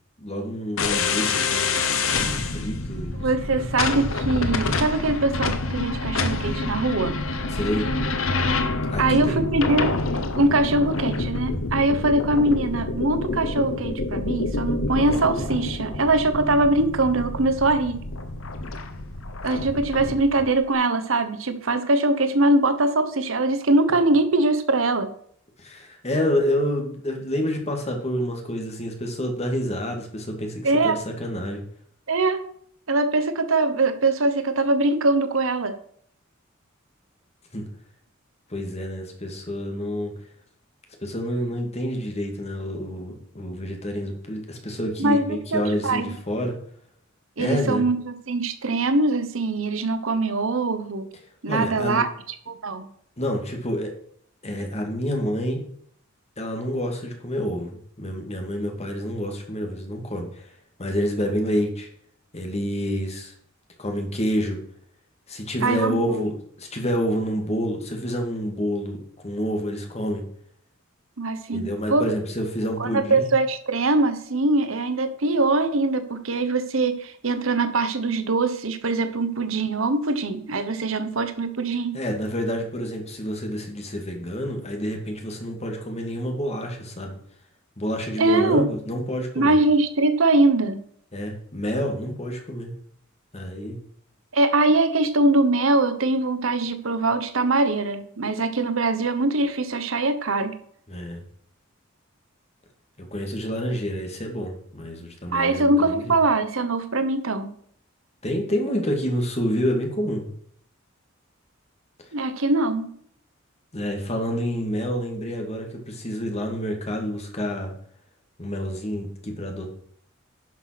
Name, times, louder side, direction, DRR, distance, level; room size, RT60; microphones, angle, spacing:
voice 1, 0.2-1.8 2.1-3.3 7.5-7.9 8.9-9.4 25.6-31.6 37.5-37.6 38.5-40.1 41.0-46.6 47.4-47.8 51.5-52.0 53.2-53.9 54.4-55.6 56.4-60.4 60.8-61.9 62.3-63.3 63.8-64.6 65.3-66.3 66.6-70.2 71.5-73.3 81.9-87.2 87.8-89.6 91.1-92.7 93.3-93.8 100.9-101.2 103.0-106.1 108.2-110.3 113.7-117.7 118.4-119.7, equal, 30° left, 3 dB, 2.3 m, -28 dB
sound 1, 0.8-20.5, left 3 dB, 80° left, 1.2 m, -27 dB
voice 2, 3.2-7.1 9.0-10.0 10.4-18.0 19.4-25.1 30.6-31.0 32.1-32.4 32.9-35.8 45.0-46.0 47.4-51.1 51.4-52.1 52.5-52.9 65.6-66.2 71.2-72.1 72.8-82.0 88.2-88.7 89.3-90.8 94.3-100.5 105.3-107.5 112.1-112.9, right 2 dB, 75° right, 10 dB, 1.1 m, -22 dB
11.0 x 6.0 x 5.9 m, 0.64 s
head